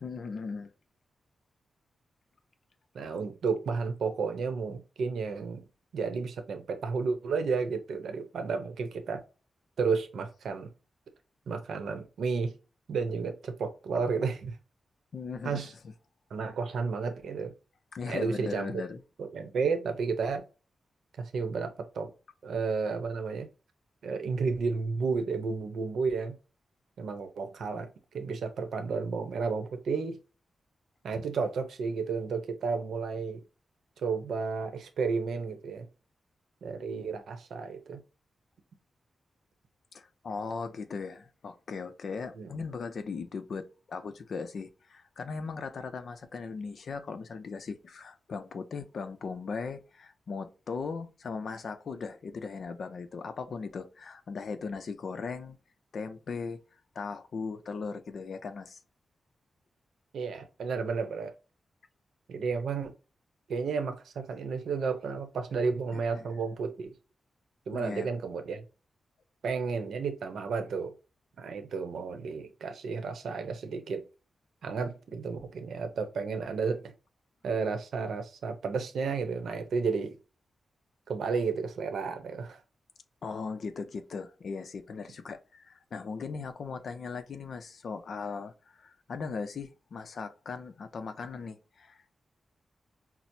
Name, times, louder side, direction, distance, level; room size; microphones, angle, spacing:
voice 1, 0.0-0.7 15.1-15.9 17.9-19.0 39.9-55.6 55.9-56.6 57.0-58.8 65.9-66.3 67.7-68.1 83.2-92.2, left 5 dB, 60° left, 0.5 m, -38 dB
voice 2, 2.9-5.7 5.9-9.2 9.8-10.7 11.5-12.5 12.9-14.6 15.4-15.7 16.3-17.5 18.1-18.8 19.2-20.4 21.2-22.1 22.4-23.5 24.0-26.4 27.0-27.9 28.1-30.2 31.0-33.4 34.0-35.9 36.6-38.0 42.4-42.5 60.1-61.3 62.3-62.9 63.5-66.9 67.7-68.6 69.4-70.9 71.4-74.0 74.6-76.9 77.4-80.2 81.1-82.6, right 5 dB, 85° right, 0.7 m, -32 dB
5.9 x 2.0 x 2.7 m
wide cardioid pair, 120°, 0 cm